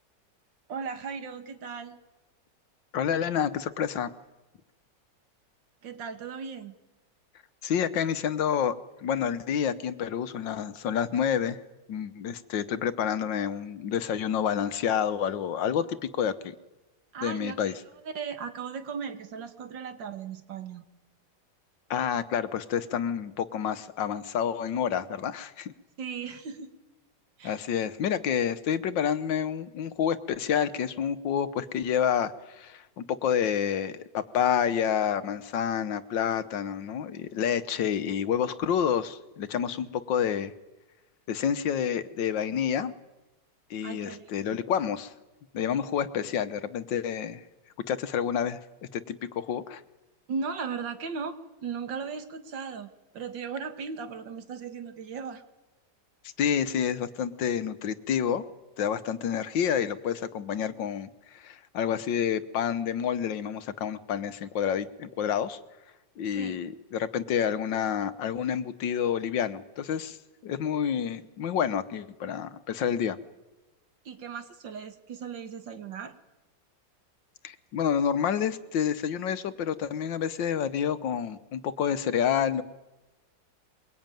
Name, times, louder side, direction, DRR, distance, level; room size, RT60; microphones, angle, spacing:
voice 1, 0.7-2.0 5.8-6.8 17.1-17.8 18.0-20.8 26.0-26.7 27.4-27.6 43.8-44.3 50.3-55.4 66.3-66.6 74.1-76.1, right 5 dB, 80° right, 9 dB, 2.3 m, -37 dB
voice 2, 2.9-4.1 7.6-8.8 9.0-11.6 11.9-16.6 17.2-17.7 21.9-25.7 27.4-40.5 41.3-42.9 43.7-45.1 45.5-47.4 47.9-48.6 48.9-49.8 56.4-58.4 58.8-65.6 66.2-70.2 70.4-73.2 77.4-82.6, left 8 dB, 85° left, 13 dB, 1.7 m, -29 dB
23.0 x 22.5 x 9.1 m, 1.1 s
omnidirectional pair, 2.0 m